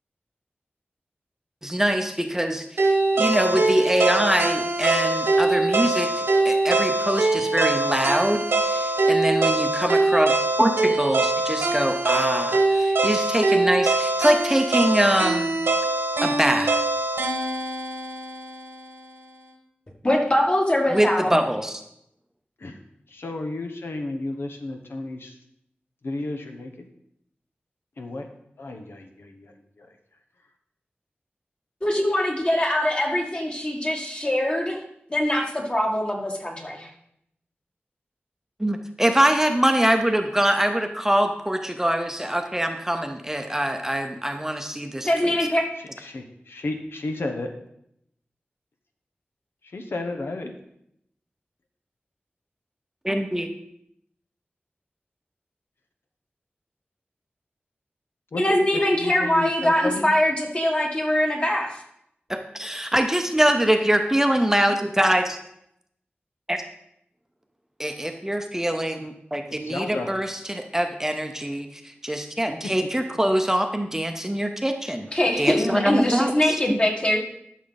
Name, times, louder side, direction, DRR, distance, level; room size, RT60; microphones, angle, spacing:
voice 1, 1.6-10.3 10.6-15.5 16.2-16.7 20.9-21.8 38.6-45.1 53.0-53.5 62.3-65.4 66.5-66.6 67.8-75.1 75.4-76.6, right 1 dB, 10° right, 6 dB, 0.7 m, -24 dB
sound 1, 2.8-18.9, right 2 dB, 85° right, 1.4 m, -23 dB
voice 2, 20.0-21.3 31.8-34.8 35.1-36.9 45.0-45.7 58.4-61.8 75.1-77.2, left 1 dB, 30° left, 1 dB, 1.8 m, -22 dB
voice 3, 23.1-25.3 26.0-26.9 28.0-28.3 28.6-29.5 29.8-29.9 46.1-47.5 49.7-50.5 58.3-60.1 69.6-70.1, left 2 dB, 75° left, 5 dB, 1.0 m, -32 dB
12.0 x 6.4 x 4.0 m, 0.75 s
wide cardioid pair, 90°, 4 cm